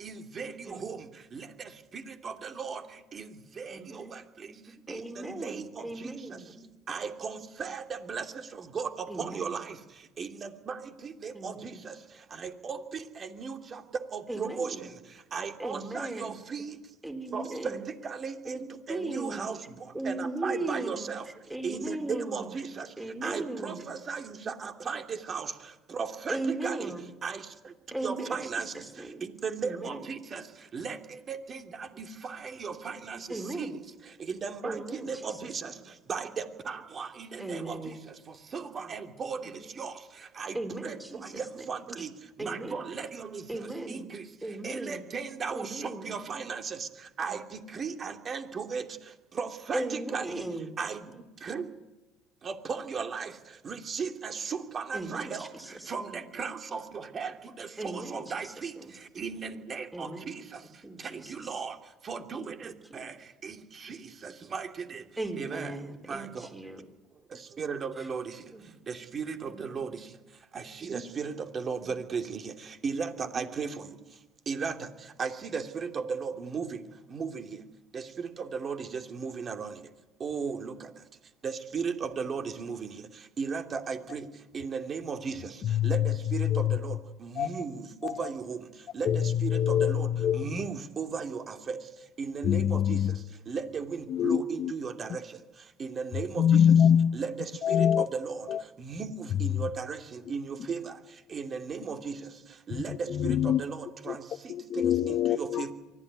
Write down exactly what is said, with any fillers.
invade your home. Let the Spirit of the Lord invade your workplace. In the name of Jesus, I confer the blessings of God upon your life. In the mighty name of Jesus, I open a new chapter of promotion. I usher your feet prophetically into a new house bought and applied by yourself. In the name of Jesus, I prophesy you shall apply this house. Prophetically, I speak to your finances. In the name of Jesus, let anything that defile your finances cease. In the mighty name of Jesus, by the power in the name of Jesus, for silver and gold it is yours. I pray triumphantly. My God, let your reserves increase. Anything that will shock your finances, I decree an end to it prophetically. I decree upon your life, receive a supernatural help from the crowns of your head to the soles of thy feet. In the name of Jesus, thank you, Lord, for doing it in Jesus' mighty name. Amen. My God, the Spirit of the Lord is here. The Spirit of the Lord is here. I see the Spirit of the Lord very greatly here. Irata, I pray for you. Irata, I see the Spirit of the Lord moving, moving here. The Spirit of the Lord is just moving around here. Oh, look at that. The Spirit of the Lord is moving here. Irata, I pray in the name of Jesus, let the Spirit of the Lord move over your home. Let the Spirit of the Lord move over your affairs. In the name of Jesus, let the wind blow into your direction. In the name of Jesus, let the Spirit of the Lord move in your direction, in your favor. In the name of Jesus, let the Spirit of the Lord transit things into your favor.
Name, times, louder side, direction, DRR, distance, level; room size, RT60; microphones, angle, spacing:
voice 1, 0.0-1.0 1.3-1.4 1.9-2.8 3.1-3.3 3.6-4.2 4.9-5.0 5.4-6.1 6.9-8.3 8.7-9.7 10.2-10.8 11.0-11.5 12.4-13.8 14.1-14.7 15.3-16.8 17.3-17.8 18.0-18.6 18.9-19.6 20.0-21.3 21.6-22.9 23.2-25.5 25.9-26.9 27.2-27.4 28.0-28.7 29.4-30.4 30.7-31.0 31.3-31.6 32.0-33.2 33.6-33.7 34.3-35.7 36.1-37.8 38.5-39.5 39.8-39.9 40.4-40.6 40.8-41.0 41.4-42.1 42.4-43.4 43.9-44.2 44.6-46.9 47.2-48.8 49.4-50.4 50.8-51.0 51.4-51.6 52.4-53.3 53.6-55.5 55.9-57.3 57.6-58.7 59.2-60.3 61.4-61.7 62.1-63.1 63.4-63.6 63.8-64.0 64.2-65.0 65.4-65.7 66.1-66.5 67.6-68.3 68.9-70.0 70.5-72.5 72.8-73.9 74.5-74.7 75.2-76.8 77.1-77.5 77.9-78.0 78.4-79.7 80.2-80.7 81.4-82.9 83.4-84.2 84.5-85.4 85.8-86.0 86.3-87.0 87.2-88.6 88.9-89.1 89.4-90.1 90.3-91.8 92.2-93.0 93.5-95.2 95.8-96.6 97.1-97.3 97.7-98.5 98.8-99.1 99.4-100.0 100.3-100.8 101.3-102.1 102.7-104.2 105.1-105.7, right 5 dB, 40° right, 6 dB, 2.8 m, -35 dB
voice 2, 3.7-4.1 4.5-4.6 4.9-6.7 9.1-9.5 11.3-11.7 14.3-14.9 15.6-16.4 17.0-17.9 18.6-19.6 19.9-21.2 21.5-22.5 23.0-23.8 26.3-27.1 27.9-29.2 29.6-30.0 33.3-33.7 34.6-35.7 37.4-38.0 39.5-39.6 40.5-41.6 42.4-42.9 43.5-44.1 44.4-45.0 45.5-46.2 49.7-50.8 54.9-56.2 57.8-58.9 59.9-60.4 60.8-61.5 62.8-63.1 65.2-66.8 68.0-68.1 68.5-68.8 69.5-69.8 71.8-72.0, right 2 dB, 10° right, 4 dB, 4.5 m, -38 dB
voice 3, 85.6-86.0 86.4-86.7 87.4-87.5 88.0-88.3 89.1-90.5 92.4-93.1 94.1-94.7 96.4-97.2 97.6-98.1 98.5-98.6 102.7-103.6 104.1-104.2 104.5-105.7, left 9 dB, 50° left, 12 dB, 0.8 m, -24 dB
24.0 x 15.5 x 9.8 m, 1.1 s
hypercardioid pair, 75°, 0 cm